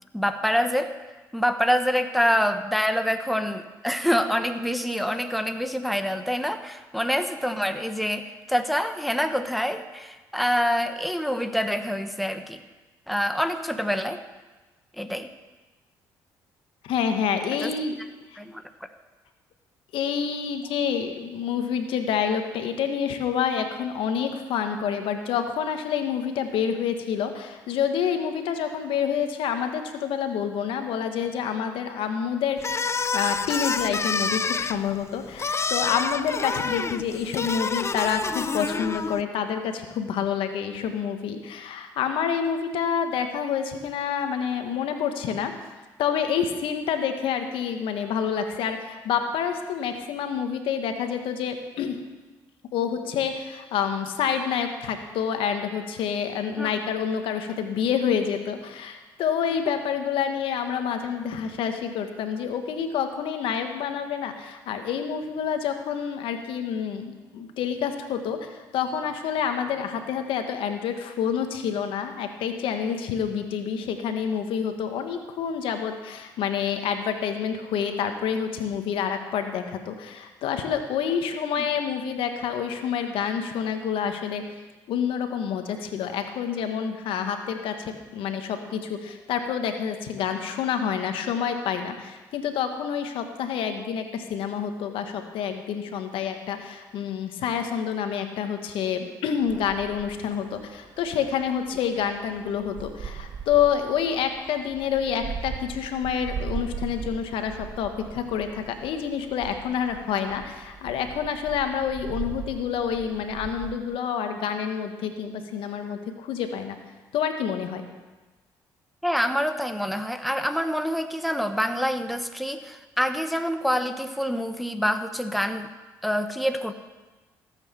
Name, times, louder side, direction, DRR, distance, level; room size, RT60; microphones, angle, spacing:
voice 1, 0.1-0.9 1.3-12.6 13.1-14.2 15.0-15.3 17.5-17.7 18.4-18.6 56.6-56.8 81.6-81.7 119.0-125.7 126.0-126.7, equal, ahead, 7 dB, 1.3 m, -26 dB
voice 2, 16.8-18.0 18.3-18.4 19.9-32.6 33.1-45.5 46.0-52.0 52.7-84.4 84.9-116.8 117.1-117.8, left 7 dB, 75° left, 6 dB, 1.5 m, -28 dB
sound 1, 32.6-39.2, left 4 dB, 30° left, 0.6 m, -28 dB
sound 2, 99.4-113.7, right 6 dB, 50° right, 1.3 m, -39 dB
16.5 x 8.3 x 6.9 m, 1.2 s
supercardioid pair, 60°, 9 cm